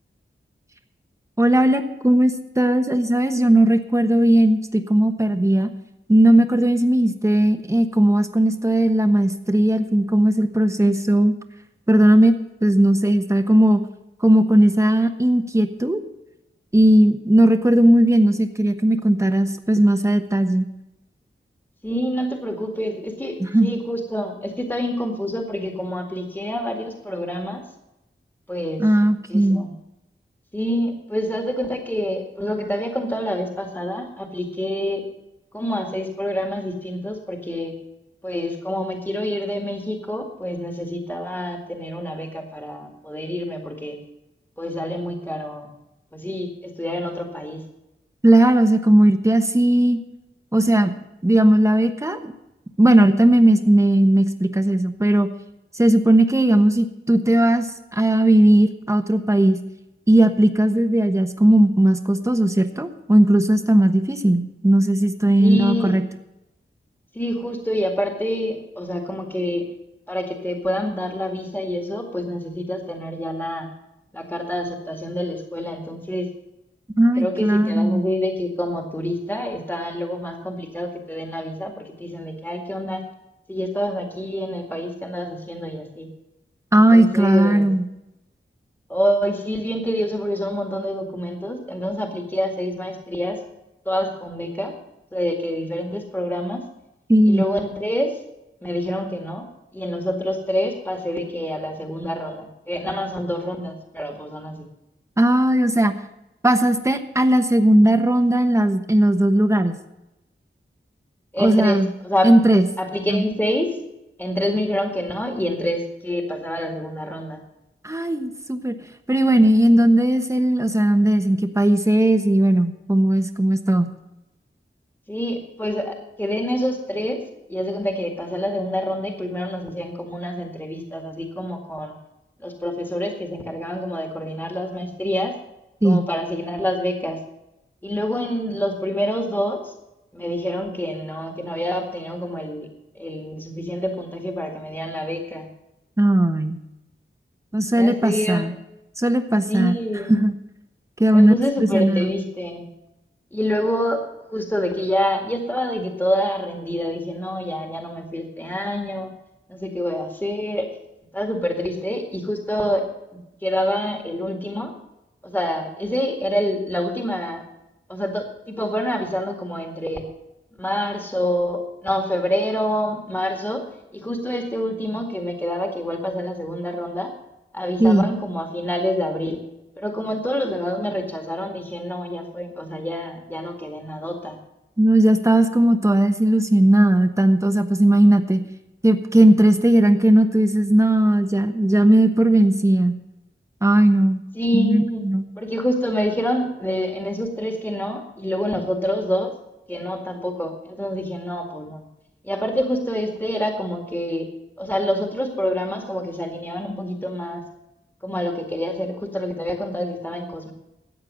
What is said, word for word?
Hola, hola, ¿cómo estás? Ay, sabes, yo no recuerdo bien, estoy como perdida. No me acuerdo bien si me dijiste eh, cómo vas con esto de la maestría, al fin, cómo es el proceso. Perdóname, pues no sé, estaba como, como con esa inquietud y no recuerdo muy bien, no sé, quería que me contaras pues más a detalle. Sí, no te preocupes. Es que sí, justo. Es que está bien confuso porque como apliqué a varios programas, pues Ah, ok. eso. Sí, pues haz de cuenta que pues, lo que te había contado la vez pasada, apliqué como a seis programas distintos porque pues como me quiero ir de México, pues necesitaba tener una beca para poder irme porque pues sale muy caro, pues sí, estudiar en otro país. Claro, o sea, como irte así, o sea, digamos, la beca, bueno, ahorita me, me, me, me explicas eso, pero se supone que, digamos, si tú te vas a vivir a otro país y aplicas desde allá es como más costoso, ¿cierto? O incluso hasta más difícil. No sé si estoy en lo correcto. Sí, sí, justo, y aparte, o sea, como que para que te puedan dar la visa y eso, pues necesitas tener ya la, la carta de aceptación de la escuela. Entonces, Ay, creo que si te vas claro. así de que como turista, está luego más complicado que te den la visa porque te dicen de que, ay, ¿qué onda? Si ya estabas aquí en el país, ¿qué andabas haciendo? Y así. Ay, Entonces, claro. hoy sí es bien tedioso porque son un montón de documentos. Entonces apliqué a seis maestrías, todas con beca, o sea, de que diferentes programas. Y luego Sí. en tres me dijeron que no. Y en los otros tres pasé de que a la segunda ronda. Que nada más son dos rondas, pero pues son así. Ay, o sea, pasaste a la segunda ronda en las, en los dos lugares. O En tres, sea, o sea, en tres. apliqué Ah. en seis, en tres me dijeron que no y en tres que pasaba a la segunda ronda. Ay, súper. Pero y bueno, ¿y en dónde es el, o sea, dónde es, en qué país es? Y bueno, ¿cómo es, cómo es todo? Sí, pues quedé en esos tres y haz de cuenta que pasé la segunda ronda y primero nos hacían como unas entrevistas, así como con los profesores que se encargaban como de coordinar las maestrías, como Sí. para asignar las becas. Y luego en los primeros dos me dijeron que no, que no había obtenido como el, el suficiente puntaje para que me dieran la beca. Ay, no suele Ya sé, pasar, suele pasar. sí, Que a me uno puse súper decepcionado. triste. Y luego, justo de que ya, ya estaba de que toda rendida, dije, no, ya, ya no me fui este año, no sé qué voy a hacer. Estaba súper triste y justo quedaba el último. O sea, ese era el- la última, o sea, to- tipo, fueron avisando como entre marzo, no, febrero, marzo, y justo este último que me quedaba, que igual pasé la segunda ronda, avisaban Sí. como a finales de abril. Pero como en todos los demás me rechazaron, dije, no, ya fue, o sea, ya, ya no quedé nadota. No, ya estabas como toda desilusionada de tanto, o sea, pues imagínate que, que en tres te dijeran que no, tú dices, no, ya, ya me doy por vencida. Ay, no, no me Sí, imagino. porque justo me dijeron de- en esos tres que no, y luego en los otros dos que no tampoco. Entonces dije, no, pues no. Y aparte justo este era como que, o sea, los otros programas como que se alineaban un poquito más como a lo que quería hacer, justo lo que te había contado que estaba en Cosmo.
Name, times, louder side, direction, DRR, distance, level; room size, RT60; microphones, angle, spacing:
voice 1, 1.4-5.7 6.1-11.3 11.9-12.3 12.6-13.8 14.2-16.0 16.7-20.7 23.4-23.7 28.8-29.6 48.2-50.0 50.5-50.9 51.2-52.3 52.8-55.3 55.7-59.6 60.1-66.0 77.0-78.0 86.7-87.8 97.1-97.5 105.2-105.9 106.4-109.8 111.4-111.9 112.2-112.7 113.1-113.2 117.8-118.7 119.1-123.9 135.8-136.1 146.0-146.6 147.5-148.5 149.0-149.7 150.1-150.3 151.0-152.1 177.8-178.1 184.8-188.4 188.8-193.0 193.6-194.2 194.5-195.2, right 1 dB, 15° right, 7 dB, 1.1 m, -17 dB
voice 2, 21.8-27.6 28.5-28.9 29.3-29.7 30.5-35.1 35.5-37.8 38.2-44.0 44.6-45.7 46.1-47.6 65.4-66.0 67.1-69.7 70.1-73.7 74.1-76.3 77.2-83.0 83.5-86.1 86.7-87.7 88.9-93.4 93.9-94.7 95.1-96.6 97.2-98.2 98.6-99.5 99.7-104.7 111.3-112.3 112.8-113.8 114.2-117.4 125.1-127.2 127.5-131.9 132.4-135.4 135.8-137.2 137.8-139.7 140.1-142.7 143.0-145.5 147.7-148.5 149.5-150.1 151.1-152.7 153.3-159.1 159.5-160.7 161.1-162.8 163.1-164.8 165.2-167.4 167.9-170.0 170.6-173.7 173.9-177.1 177.5-179.4 179.8-184.4 194.3-195.1 195.4-199.3 199.7-201.8 202.2-204.3 204.6-207.5 208.0-210.5, equal, 10° left, 2 dB, 2.1 m, -27 dB
14.0 x 8.6 x 6.5 m, 0.92 s
wide cardioid pair, 60°, 21 cm